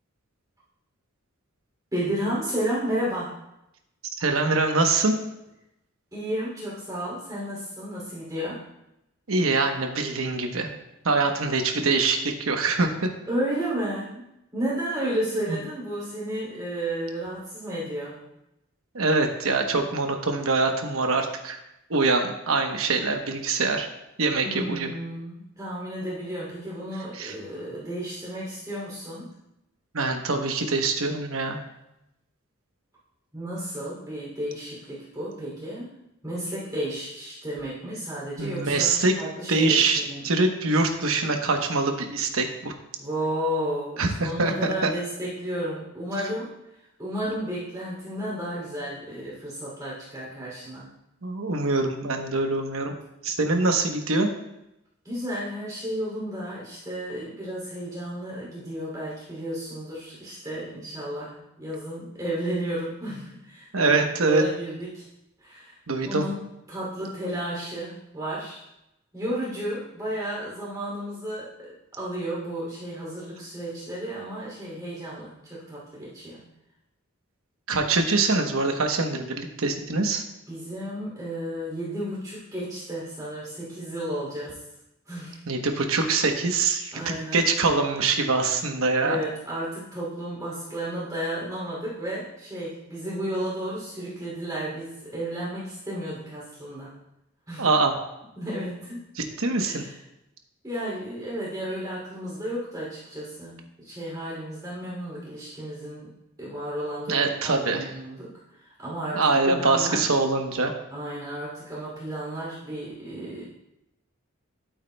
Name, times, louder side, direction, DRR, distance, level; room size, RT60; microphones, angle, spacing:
voice 1, 1.9-3.4 6.1-8.6 13.3-14.2 14.5-18.3 24.4-29.3 33.3-35.9 36.2-40.3 43.0-46.5 47.0-50.9 55.0-65.1 65.4-66.4 66.7-68.6 69.1-76.5 80.5-84.6 85.1-85.4 86.9-87.4 89.0-97.0 97.5-97.7 98.4-99.0 99.6-99.9 100.6-106.1 106.4-110.1 110.9-113.4, right 1 dB, 15° right, -7 dB, 2.9 m, -33 dB
voice 2, 4.2-5.1 9.3-10.7 11.0-12.9 18.9-21.6 21.9-23.9 24.2-24.9 27.1-27.3 29.9-31.6 38.4-39.1 39.5-42.7 44.0-44.9 51.2-52.9 53.2-54.3 63.7-64.4 65.9-66.2 77.7-80.2 85.5-89.2 97.6-98.0 99.2-99.8 107.1-107.8 109.1-110.7, right 3 dB, 75° right, 4 dB, 1.0 m, -24 dB
12.0 x 8.2 x 2.3 m, 0.88 s
head